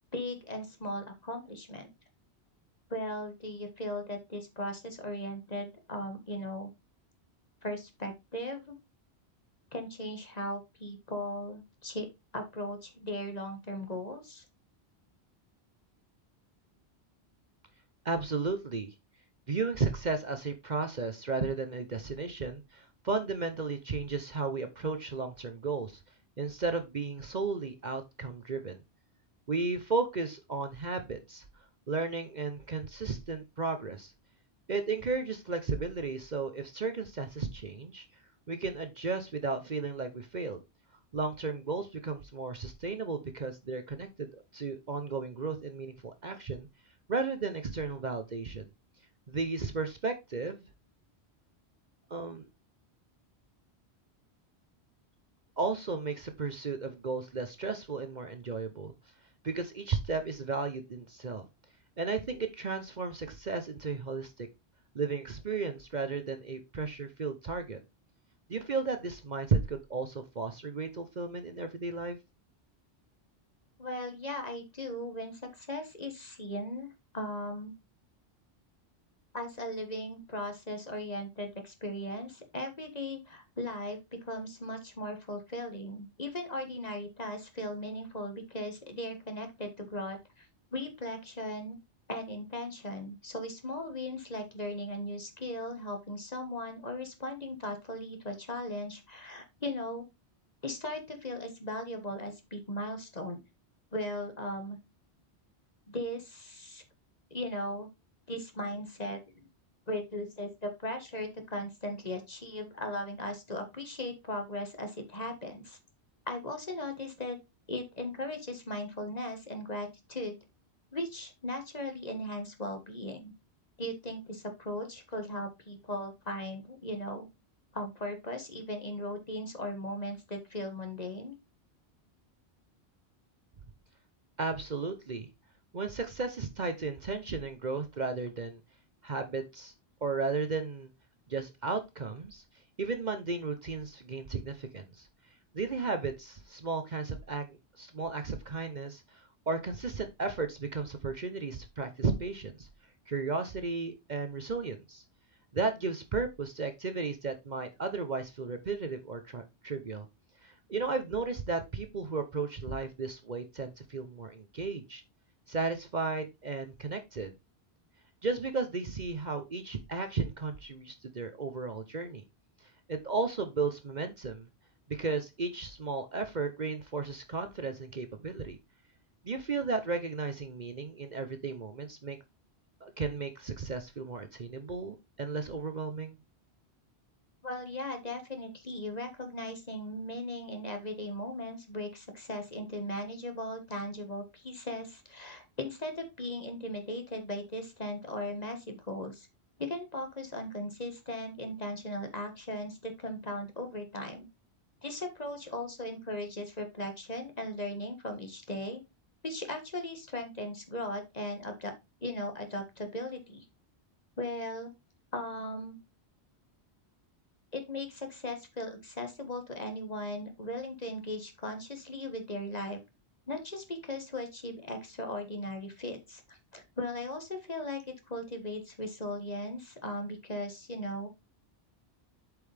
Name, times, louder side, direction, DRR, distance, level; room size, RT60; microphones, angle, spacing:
voice 1, 0.1-1.9 2.9-6.7 7.6-8.8 9.7-12.1 12.3-14.4 73.8-77.7 79.3-90.5 90.7-91.8 92.1-100.1 100.6-103.4 103.9-104.8 105.9-106.8 107.3-107.9 108.3-109.4 109.9-115.8 116.3-117.4 117.7-120.4 120.9-123.3 123.8-127.3 127.7-131.4 187.4-199.3 199.6-204.3 204.8-208.8 209.2-211.7 212.0-213.5 214.2-214.7 215.1-215.8 217.5-222.8 223.3-231.1, left 1 dB, 40° left, 6 dB, 1.7 m, -38 dB
voice 2, 18.0-18.9 19.5-26.0 26.4-28.8 29.5-31.4 31.9-34.1 34.7-38.1 38.5-40.6 41.1-46.7 47.1-48.6 49.3-50.7 52.1-52.5 55.6-58.9 59.4-61.4 62.0-64.5 64.9-67.8 68.5-72.2 134.4-135.3 135.7-138.6 139.0-139.7 140.0-140.9 141.3-142.4 142.8-145.1 145.5-152.7 153.1-155.0 155.5-160.1 160.4-165.0 165.5-167.3 168.2-172.2 172.9-174.5 174.9-178.6 179.2-182.2 182.8-186.2, right 4 dB, 45° right, 8 dB, 0.9 m, -34 dB
7.9 x 5.3 x 3.4 m, 0.23 s
omnidirectional pair, 1.1 m